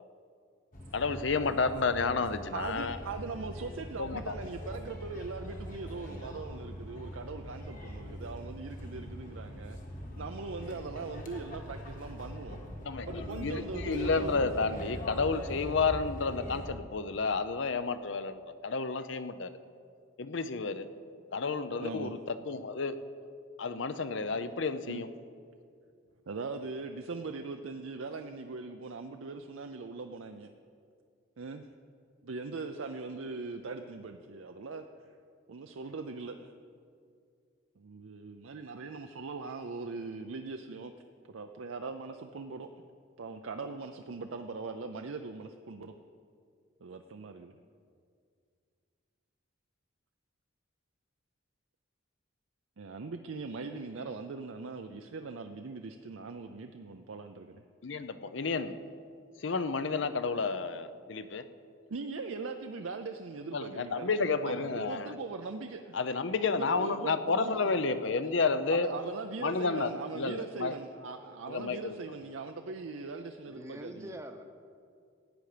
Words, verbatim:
கடவுள் செய்ய மாட்டாருன்ற ஞானம் வந்துச்சுன்னா அது நம்ம சொசைட்டியில் அப்படித்தானே. நீங்கள் பிறக்கிறப்பவே எல்லார் வீட்டுக்கும் ஏதோ ஒரு மதம் ஒன்று இருக்குது, ஒரு கடவுள் கான்செப்ட் ஒன்று இருக்குது, அவங்க வந்து இருக்குது இருக்குதுங்கிறாங்க. நம்மளும் வந்து அதெல்லாம் வந்து எல்லாம் ப்ராக்டிஸ்லாம் பண்ணுவோம். இருக்கு இல்லைன்றதை தாண்டி கடவுள் செய்வார்ன்ற அந்த கான்செப்ட் போகுதுல்ல, அதுதான் ஏமாற்ற வேலைன்ற. கடவுள்லாம் செய்ய மாட்டார், எப்படி செய்வார்? கடவுள்ன்றது ஒரு தத்துவம், அது அது மனுஷன் கிடையாது, அது எப்படி வந்து செய்யும்? அதாவது டிசம்பர் இருபத்தஞ்சு வேளாங்கண்ணி கோயிலுக்கு போன ஐம்பது பேர் சுனாமியில் உள்ளே போனாங்க. இப்போ எந்த சாமி வந்து தடுத்து நிப்பாடுச்சு? அதெல்லாம் ஒன்றும் சொல்கிறதுக்கு இல்லை. இது மாதிரி நிறைய நம்ம சொல்லலாம் ஒவ்வொரு ரிலீஜியஸ்லையும். அப்புறம் அப்புறம் யாராவது மனசு புண்படும். இப்போ அவங்க கடவுள் மனசு புண்பட்டாலும் பரவாயில்ல, மனிதர்கள் மனசு புண்படும். அது வருத்தமாக இருக்குது. அன்புக்கினிய மைதினி நேரம் வந்திருந்தாங்கன்னா ஒரு இஸ்ரேல நாள் மிதி மிதிச்சுட்டு நானும் ஒரு மீட்டிங் ஒன்று போகலான்னு இருக்கிறேன். இனியன் இனியன் சிவன் மனிதனா கடவுளா திலீப்பு? நீங்க ஏன் எல்லாத்தையும் போய் வேலிடேஷன் எதிர்பார்க்க? நம்பிக்கை கேட்பேன், ஒரு நம்பிக்கை. அது நம்பிக்கை தான். நான் ஒன்றும் நான் குறை சொல்லவே இல்லையே. இப்போ எம்ஜிஆர் வந்து மனிதன் தான், அவன் வீரசைவன். நீங்க அவன்கிட்ட போய் வேலிடேஷன் எதிர்பார்க்க. எம்ஜிஆர்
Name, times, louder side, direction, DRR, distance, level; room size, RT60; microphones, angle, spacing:
sound 1, 0.7-16.7, equal, 40° left, 1.5 m, -42 dB
voice 1, 0.9-3.0 4.0-4.3 12.9-19.5 20.2-20.8 21.3-22.9 23.6-25.1 57.8-58.8 59.4-61.4 63.5-65.1 65.9-68.9 69.4-69.9 70.1-70.7 71.5-71.9, left 4 dB, 65° left, 11 dB, 0.6 m, -31 dB
voice 2, 2.5-9.8 10.2-12.6 13.0-14.5 21.8-22.2 24.9-25.0 26.3-30.5 31.4-31.7 32.2-34.8 35.5-36.5 37.8-40.9 41.3-42.7 43.2-45.9 46.8-47.6 52.8-57.6 61.9-66.0 66.5-67.7 68.7-74.2, right 4 dB, 80° right, 6 dB, 0.6 m, -40 dB
voice 3, 73.4-74.4, right 1 dB, 15° right, 6 dB, 0.8 m, -45 dB
16.5 x 9.3 x 5.0 m, 2.3 s
head